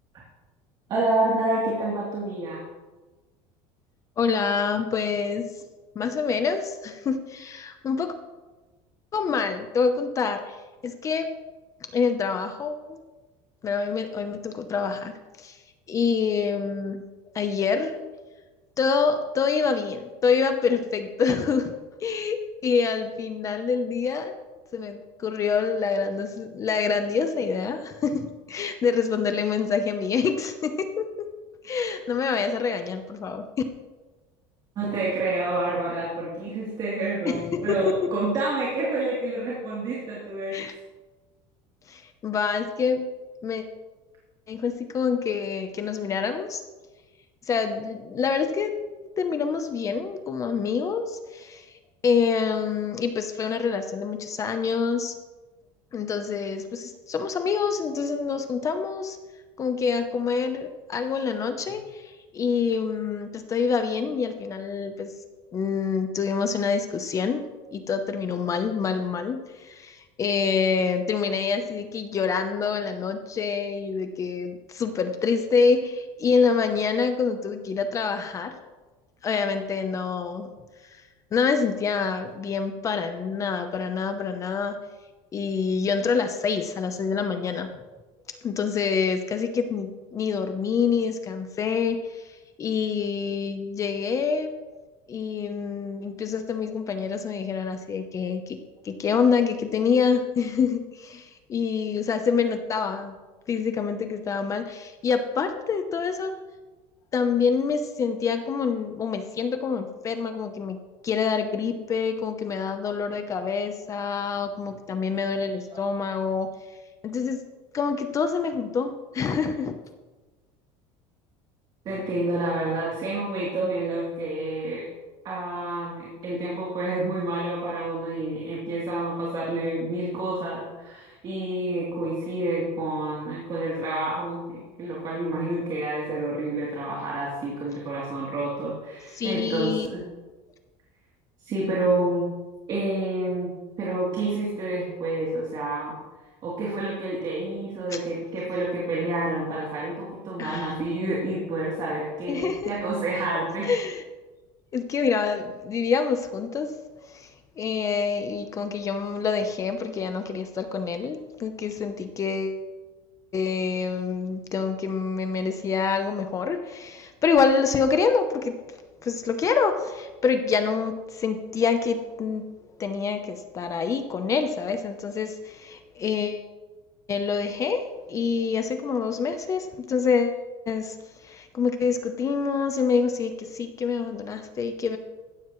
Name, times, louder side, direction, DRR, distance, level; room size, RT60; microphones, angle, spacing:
voice 1, 0.9-2.6 34.7-40.7 115.7-115.8 121.8-124.9 125.2-140.0 141.4-142.3 142.7-146.0 146.4-153.7, right 2 dB, 35° right, -5 dB, 3.2 m, -28 dB
voice 2, 4.2-5.5 5.9-8.1 9.1-10.6 10.8-11.3 11.9-13.0 13.6-15.6 15.9-17.0 17.3-18.0 18.8-21.7 22.0-24.3 24.7-31.3 31.6-33.4 37.2-37.8 40.5-40.7 41.9-43.0 43.4-43.6 44.5-46.6 47.5-48.7 49.2-51.8 52.0-55.1 55.9-59.2 59.6-65.1 65.5-67.4 67.7-78.5 79.2-80.5 80.8-81.0 81.3-84.8 85.3-87.7 88.4-94.5 95.1-98.6 98.8-103.2 103.5-106.3 107.1-110.8 111.0-116.8 117.0-117.4 117.7-119.8 139.1-139.9 147.9-148.0 150.4-150.8 152.3-152.7 153.6-154.0 154.7-156.7 157.1-162.6 163.3-168.7 169.0-172.5 172.8-176.4 177.1-185.0, left 5 dB, 25° left, 7 dB, 0.8 m, -26 dB
15.5 x 12.5 x 3.2 m, 1.2 s
cardioid pair, 155°, 12 cm